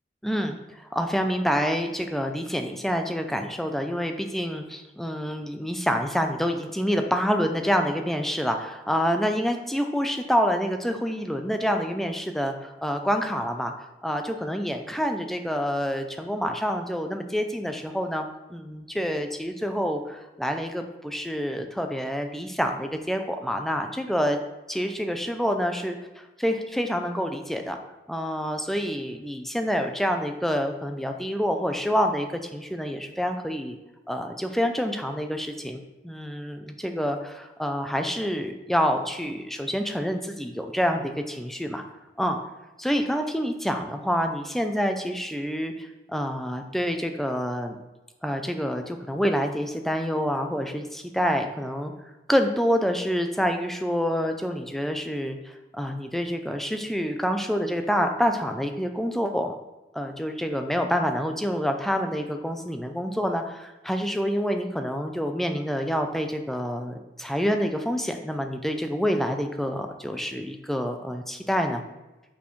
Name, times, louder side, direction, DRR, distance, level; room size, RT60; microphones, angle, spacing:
voice 1, 0.2-13.7 14.0-24.4 24.7-27.8 28.1-33.8 34.1-41.8 42.2-42.4 42.8-47.8 48.2-51.9 52.3-59.5 59.9-71.8, equal, ahead, 5 dB, 0.4 m, -27 dB
6.2 x 5.8 x 3.1 m, 1.1 s
head